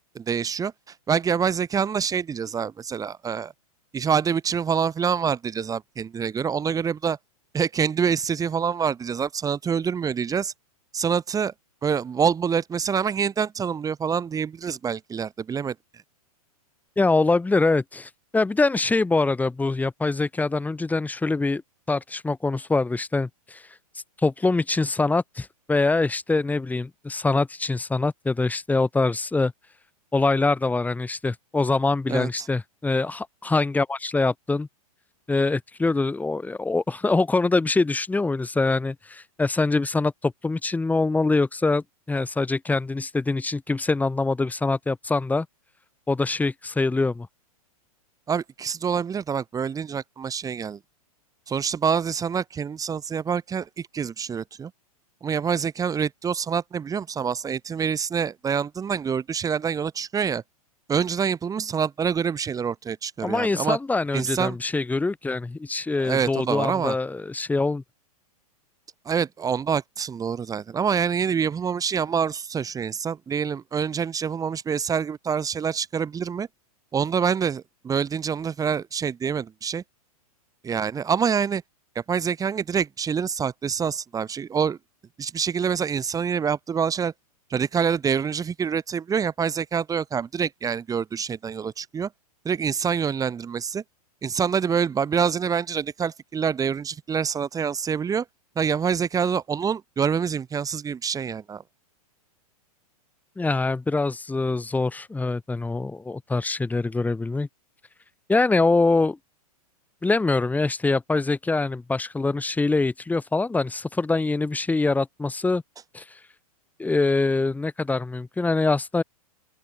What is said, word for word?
değişiyor. Belki yapay zekanın da şey diyeceğiz abi mesela e, ifade biçimi falan filan var diyeceğiz abi kendine göre. Ona göre bu da kendi bir estetiği falan var diyeceğiz abi. Sanatı öldürmüyor diyeceğiz. Sanatı böyle bol bol etmesine rağmen yeniden tanımlıyor falan diyebiliriz belki ileride bilemedim yani. Ya olabilir, evet. Ya bir tane şey, bu arada bu yapay zekadan önceden şöyle bir tartışma konusu vardı işte, toplum için sanat veya işte ne bileyim sanat için sanat ya da işte o tarz e, olaylar da var. Hani işte o zaman bilen Evet. işte e, ha- hangi amaçla yaptığın e, etkiliyordu. O, o, o konuda bir şey düşünüyor muydun sen? Yani ya sence bir sanat toplum için mi olmalı, yoksa yani sadece kendin istediğin için kimsenin anlamadığı bir sanat yapsan da o da şey sayılıyor mu? Abi ikisi de olabilir de bak böyle deyince aklıma şey geldi. Sonuçta bazı insanlar kendi sanatını yaparken ilk kez bir şey üretiyor. Ama yapay zekanın ürettiği o sanat ne biliyor musun? Ama aslında eğitim verisine dayandığından gördüğü şeylerden yola çıkıyor ya. Önceden yapılmış sanatlara göre bir şeyler ortaya çıkarıyor Ama abi. Ama insan da hani önceden insan bir şey görüyor ki, yani hiç e, evet o da doğduğu var ama anda şey ol. evet onda haklısın doğru zaten. Ama yani yeni bir yapılmamışı yapma arzusu taşıyor insan. Diyelim önceden hiç yapılmamış bir eser gibi tarzı şeyler çıkarabilir mi? Onda ben de böyle deyince onda falan şey diyemedim bir şey. Yani ama yani yapay zekanın direkt bir şeylerin sahtesi aslında abi. Şey, o hiçbir şekilde mesela insanın yine yaptığı bazı şeyler radikal ya da devrimci fikir üretebiliyor. Yapay zekada yok abi. Direkt yani gördüğü şeyden yola çıkıyor. Direkt insan yönlendirmesi. İnsanlar da böyle ba- biraz yine bence radikal fikirler, devrimci fikirler sanata yansıyabiliyor. Ha, yapay zekada onun görmemiz imkansız gibi bir şey yani abi. Ya biraz e, zor, evet, hani o, o tarz şeyleri görebilmek. Yani o, bilemiyorum ya, işte yapay zeka yani başkalarının şeyle eğitiliyor falan da hani sıfırdan yeni bir şey yaratması e, ne kadar mümkün? Hani aslında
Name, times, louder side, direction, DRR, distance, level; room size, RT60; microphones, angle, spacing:
voice 1, 0.1-0.7 1.1-3.5 3.9-7.2 7.5-10.5 10.9-11.5 11.8-15.7 32.1-32.5 48.3-50.8 51.5-54.7 55.2-60.4 60.9-63.8 64.1-64.6 66.0-67.0 69.1-76.5 76.9-79.8 80.6-81.6 81.9-84.8 85.2-87.1 87.5-92.1 92.4-93.8 94.2-98.2 98.6-101.6, right 7 dB, 15° right, 5.9 m, -26 dB
voice 2, 17.0-21.6 21.9-23.6 24.2-29.5 30.1-34.7 35.3-45.5 46.1-47.3 63.2-67.8 103.4-107.5 108.3-109.2 110.0-115.6 115.9-116.0 116.8-119.0, left 3 dB, 10° left, 7.8 m, -24 dB
open air
hypercardioid pair, 120°, 20 cm